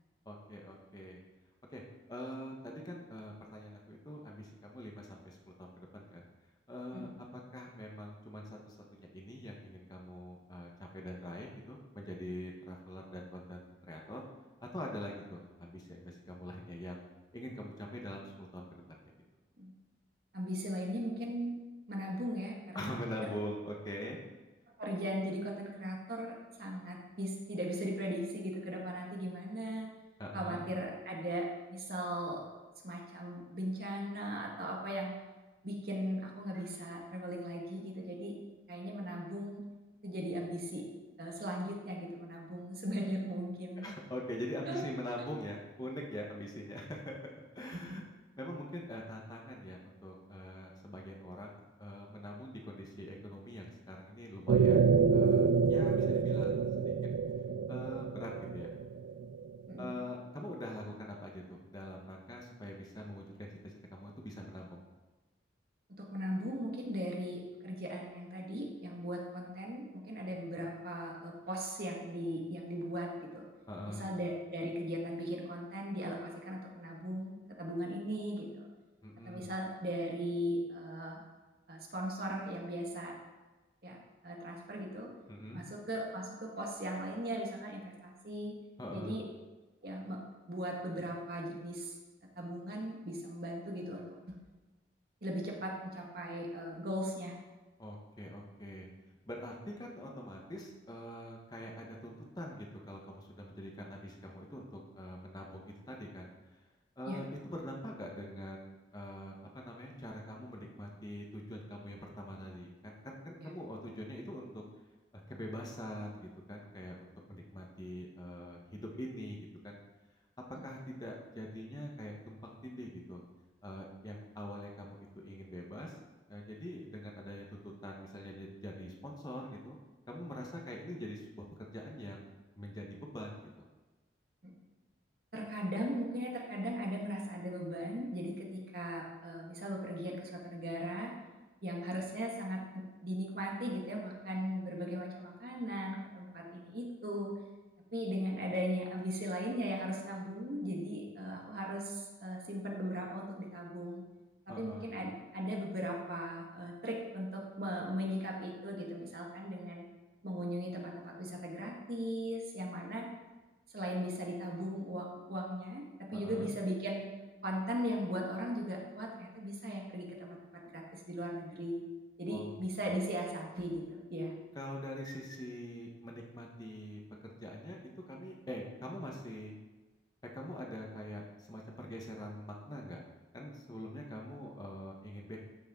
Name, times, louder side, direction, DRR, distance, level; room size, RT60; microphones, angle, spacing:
voice 1, 0.2-1.2 1.7-1.8 2.1-6.2 6.7-14.3 14.6-17.0 17.3-19.0 22.7-24.2 30.2-30.7 43.8-48.0 48.4-56.9 57.7-58.7 59.8-64.8 73.7-74.1 79.0-79.5 85.3-85.6 88.8-89.2 97.8-98.9 99.2-106.3 107.0-114.6 115.3-119.8 120.6-123.2 123.6-126.0 126.3-129.8 130.1-132.3 132.6-133.7 154.5-154.9 166.1-166.5 172.3-172.5 172.8-173.0 174.5-179.5 180.2-183.0 183.3-185.4, equal, 20° left, 0 dB, 1.3 m, -44 dB
voice 2, 20.3-21.6 21.9-22.9 24.8-29.9 30.3-32.4 32.8-35.2 35.6-38.4 38.7-39.6 40.0-40.9 41.2-43.9 44.7-44.8 45.2-45.3 47.7-48.0 59.7-59.9 66.0-73.5 73.9-78.7 79.2-81.2 81.7-83.1 83.8-85.1 85.5-88.5 88.9-89.2 89.8-90.2 90.5-91.9 92.4-94.4 95.2-97.4 107.1-107.2 113.4-113.5 134.4-134.6 135.3-141.1 141.6-147.4 147.9-154.0 154.5-159.9 160.2-163.1 163.7-167.1 167.4-171.8 172.2-174.3, equal, 55° right, -1 dB, 1.9 m, -38 dB
sound 1, 54.5-59.6, right 6 dB, 85° right, 0.3 m, -28 dB
13.5 x 6.6 x 3.9 m, 1.2 s
head